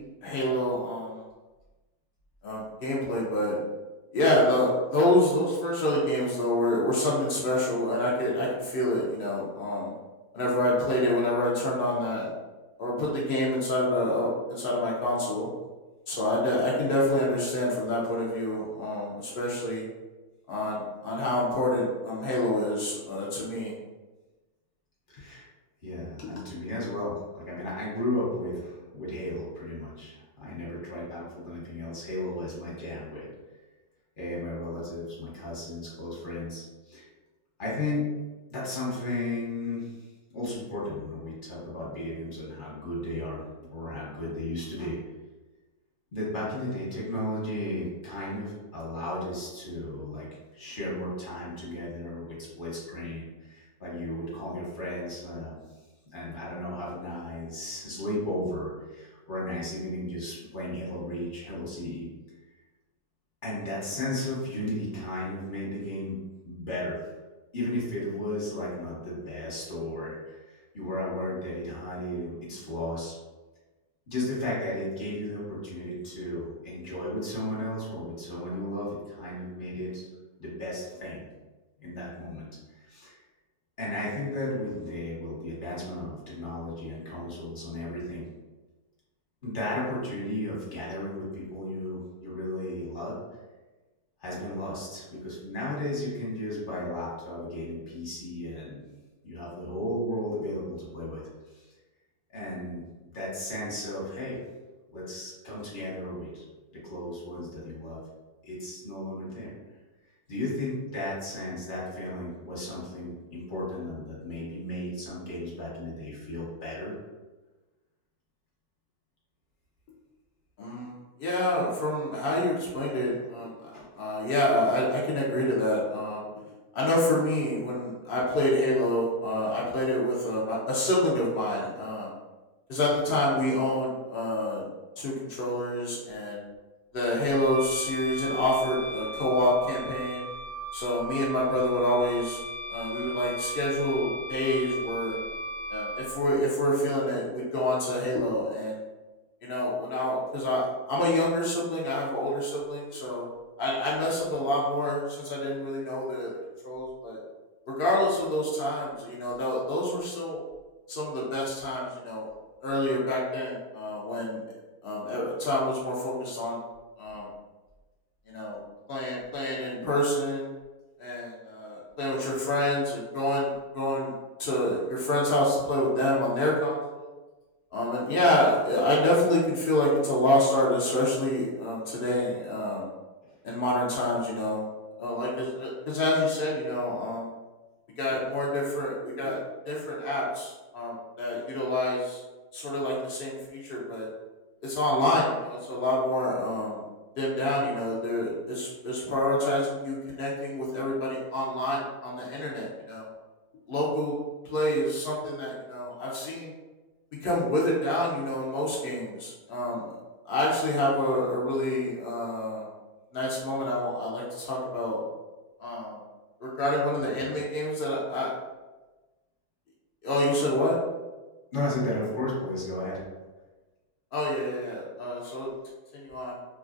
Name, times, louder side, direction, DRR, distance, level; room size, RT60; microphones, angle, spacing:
voice 1, 0.2-1.2 2.4-3.6 4.1-9.9 10.3-12.3 12.8-15.5 16.1-19.8 20.5-23.7 120.6-123.5 124.0-126.3 126.7-132.1 132.7-134.6 135.0-136.4 136.9-140.2 140.7-142.4 142.7-145.2 145.7-148.8 149.4-153.2 153.6-156.4 156.6-157.2 157.7-160.4 160.9-162.3 162.6-164.4 164.8-166.6 167.0-167.3 168.3-168.6 168.9-170.5 171.0-174.1 174.4-177.1 177.7-182.9 183.4-184.7 185.0-187.3 188.0-192.2 192.5-194.1 194.6-196.8 197.2-203.1 203.7-204.1 204.5-206.5 207.2-209.9 210.3-212.7 213.1-215.0 215.6-216.0 216.4-218.3 220.0-220.8 224.1-225.5 225.9-226.3, left 1 dB, 75° left, -4 dB, 0.5 m, -27 dB
voice 2, 25.1-25.5 25.8-33.3 34.2-37.0 37.6-38.1 38.5-39.9 40.3-43.4 43.7-45.0 46.1-50.3 50.5-55.6 56.1-62.1 63.4-66.2 66.4-67.1 67.5-73.1 74.1-80.1 80.4-81.2 81.8-82.5 82.9-83.2 83.8-88.2 89.4-93.2 94.2-98.8 99.2-101.2 101.5-101.7 102.3-102.8 103.1-104.4 104.9-106.4 106.7-108.0 108.4-109.5 110.3-117.0 123.7-123.9 217.2-217.3 221.5-223.0 225.2-225.4, left 1 dB, 40° left, -6 dB, 1.0 m, -34 dB
Wind instrument woodwind instrument, 137.3-146.1, right 1 dB, 10° left, 0.4 m, -37 dB
3.0 x 2.3 x 2.5 m, 1.1 s
omnidirectional pair, 1.6 m